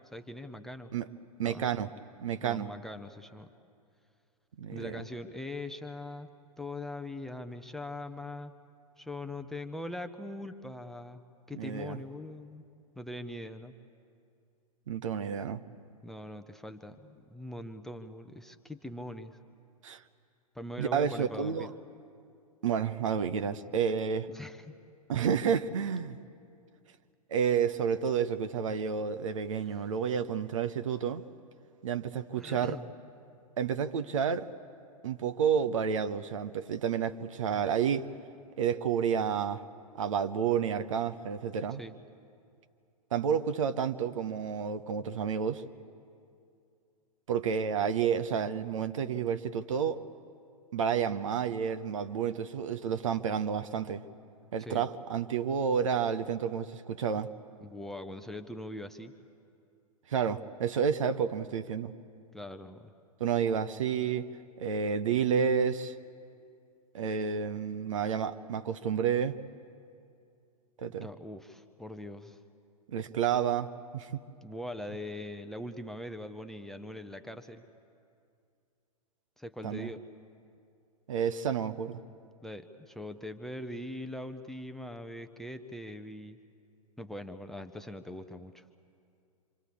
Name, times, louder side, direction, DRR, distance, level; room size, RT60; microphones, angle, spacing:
voice 1, 0.1-0.9 1.4-1.6 2.4-3.5 4.7-6.3 6.6-8.5 9.0-11.2 11.5-12.6 12.9-13.7 16.0-19.4 20.5-21.7 24.3-24.7 32.4-32.9 41.8-42.0 54.6-54.8 57.6-59.1 62.3-62.9 71.0-72.4 74.4-77.6 79.4-80.0 82.4-86.4 87.0-88.6, left 1 dB, ahead, 6 dB, 0.8 m, -42 dB
voice 2, 1.4-1.9 2.2-2.7 4.6-5.0 11.5-12.0 14.9-15.6 19.8-20.0 20.8-21.7 22.6-24.3 25.1-26.2 27.3-31.2 31.8-32.8 33.6-34.5 35.0-38.1 38.6-39.6 39.9-41.8 43.1-45.6 47.3-50.0 50.7-54.0 54.5-57.3 60.1-61.9 63.2-64.3 64.6-66.0 66.9-69.4 70.8-71.1 72.9-74.2 79.6-79.9 81.1-82.0, right 7 dB, 55° right, 11 dB, 0.9 m, -30 dB
26.5 x 25.0 x 8.4 m, 2.5 s
figure-of-eight pair, 105°, 19 cm